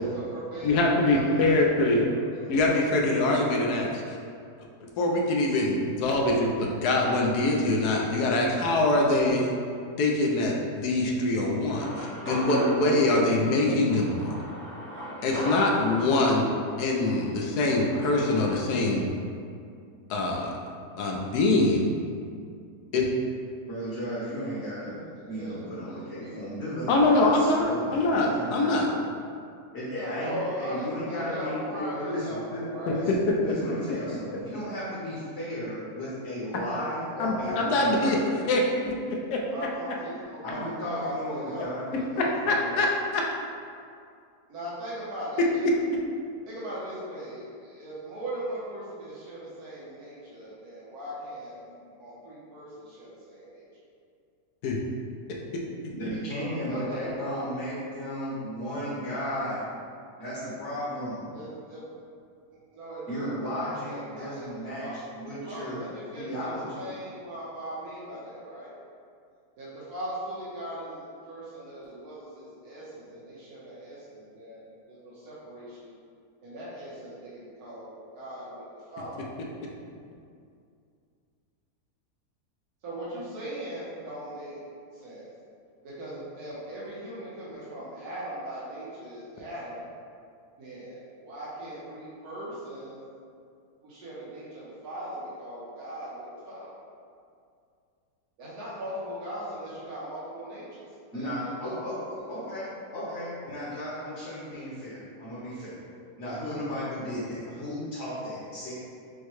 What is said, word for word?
You have to be fair to you got to be fair to the argument and ask before we can even resolve if you look got one deity or not. You got to ask how are they thinking that these three are one? In what way are they making them one? It's not one in the same person or the same uh, uh, being. It. Brother Josh, you ain't gotta, you know, put on the cape for him. Just let him. Oh no, no, I'm not. I'm not. I'm not. It, yeah, ain't, oh, hey, you ain't gotta be. Listen, listen, listen. Let me tell y'all something. You don't have to be fair with a lie or a. I'm not being fair. I'm gonna talk to Moses, Josh. Now think about it. Think about it this way: if more than one person can share the same nature, then why can't on three persons share the same nature? They can, but that don't make them one God. That's the problem. If, if, no, it your don't. logic no, doesn't match uh, with hold your on, let me finish theology. Explain what, what I mean by that, right? If the Father fully God in personhood as well as his essence, and they share that essence, then there's no separation in that essence. They can become God with the Father. So what you're saying don't make sense, because if every human coming from Adam by nature is Adam, then why can't three persons who share the nature of the Father be called God with the Father? That's not multiple gods unless you got multiple natures. Nah, oh, oh, okay, okay. Now, Josh, I'm gonna show you being fair. I'm gonna be fair. Now, who in the Bible did that? Who taught that? Say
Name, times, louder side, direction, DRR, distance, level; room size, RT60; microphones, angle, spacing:
voice 1, 0.0-1.4 1.8-2.8 25.2-26.5 29.9-33.0 39.5-42.9 44.5-45.7 46.4-53.6 56.6-57.4 61.3-61.8 62.7-63.4 63.9-64.9 65.4-68.7 69.6-75.9 76.4-79.3 82.8-84.6 84.9-85.3 85.8-89.8 90.6-93.0 93.8-96.7 98.4-100.9 101.1-102.0, right 1 dB, 70° right, -9 dB, 1.4 m, -39 dB
voice 2, 0.6-2.0 2.5-4.0 5.0-9.5 10.0-14.4 15.2-16.5 16.8-19.1 20.1-20.5 21.0-21.8 22.9-23.1 26.9-28.9 33.1-33.2 34.3-34.4 37.2-38.2 38.5-38.9 39.3-39.4 42.2-43.2 54.6-54.8, left 2 dB, 75° left, -1 dB, 1.1 m, -24 dB
sound 1, 11.7-18.6, equal, 15° left, 0.4 m, -38 dB
voice 3, 23.7-28.9 29.7-33.1 33.4-38.2 40.4-42.7 55.9-59.6 60.2-61.2 63.1-64.8 65.1-65.8 66.2-66.9 101.1-102.0 102.3-105.8 106.2-108.7, equal, 50° left, -9 dB, 1.1 m, -34 dB
6.4 x 2.1 x 3.0 m, 2.4 s
omnidirectional pair, 1.7 m